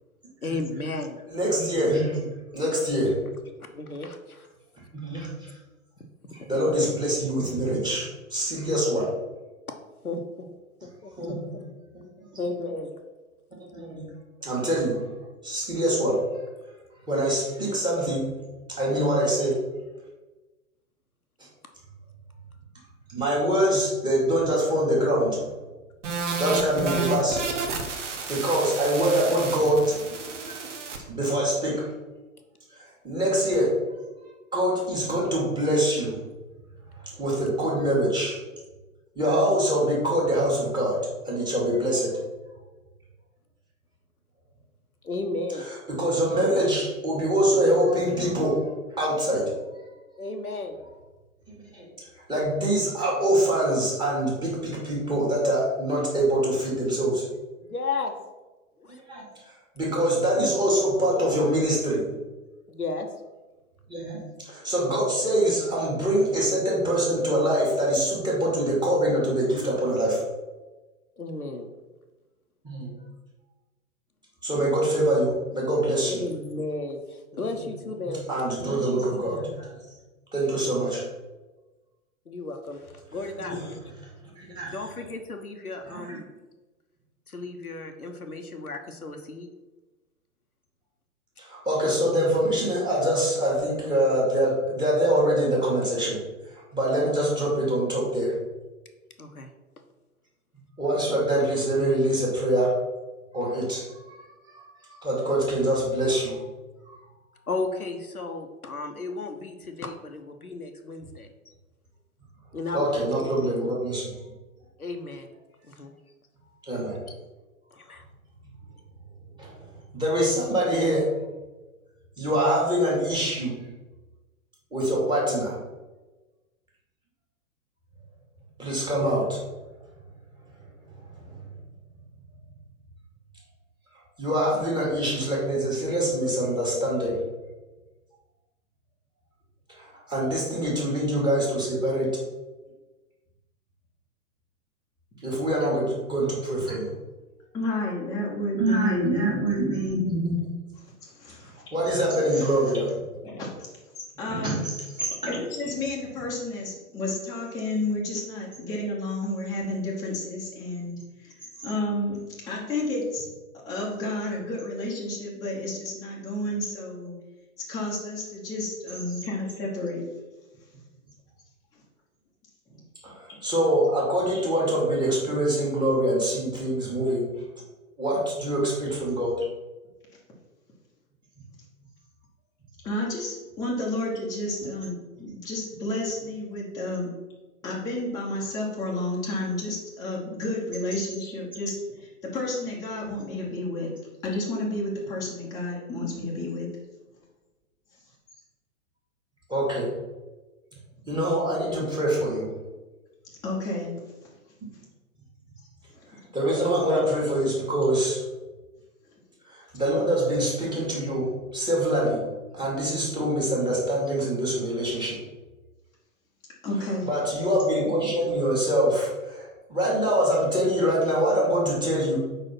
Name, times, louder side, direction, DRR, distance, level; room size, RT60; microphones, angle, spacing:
voice 1, 0.4-1.2 3.7-4.5 5.2-5.3 6.4-6.6 10.0-10.5 11.0-11.1 11.5-11.6 12.4-12.9 45.0-45.7 50.2-50.8 57.6-58.1 58.8-59.0 62.7-63.1 71.2-71.7 76.1-78.5 82.3-83.8 84.7-86.3 87.3-89.5 99.2-99.5 107.5-111.3 112.5-113.8 114.8-115.3 115.7-115.9 117.7-118.0, left 3 dB, 90° left, 5 dB, 0.9 m, -34 dB
voice 2, 1.3-3.2 5.0-5.5 6.3-9.1 11.2-11.6 13.7-14.1 14.4-15.0 15.4-16.2 17.1-18.2 18.8-19.6 23.1-25.4 26.4-27.4 28.3-30.0 30.5-30.6 31.0-31.9 32.7-33.7 34.5-36.2 37.0-38.4 39.1-41.0 41.2-42.2 45.9-49.5 51.7-51.9 52.3-57.2 59.1-59.2 59.7-62.0 63.9-70.2 72.6-73.0 74.4-76.2 78.0-79.7 80.3-81.0 83.4-83.7 84.2-84.7 85.8-86.0 91.4-96.2 96.5-98.3 100.8-102.7 103.3-104.6 104.9-106.4 112.7-114.2 116.7-117.0 119.4-119.6 119.9-121.1 122.2-123.6 124.7-125.6 128.6-129.4 131.2-131.3 134.2-137.2 139.7-142.2 145.2-146.9 148.6-150.4 151.7-153.0 154.3-154.6 155.0-155.1 173.0-177.3 178.0-179.4 199.5-199.9 201.1-202.5 206.3-208.2 209.5-212.2 212.5-215.2 217.0-222.2, right 1 dB, 10° right, -5 dB, 1.8 m, -24 dB
sound 1, 26.0-31.0, right 4 dB, 55° right, 1.1 m, -31 dB
voice 3, 147.5-149.2 151.0-151.6 153.2-153.7 154.2-154.7 155.3-161.4 161.6-163.3 163.6-167.1 167.7-170.0 173.3-173.4 182.8-187.1 187.6-193.9 194.2-196.7 203.4-203.9 205.9-206.1 216.6-217.1, left 2 dB, 10° left, -6 dB, 0.9 m, -31 dB
4.8 x 4.1 x 5.7 m, 1.2 s
figure-of-eight pair, 110°, 42 cm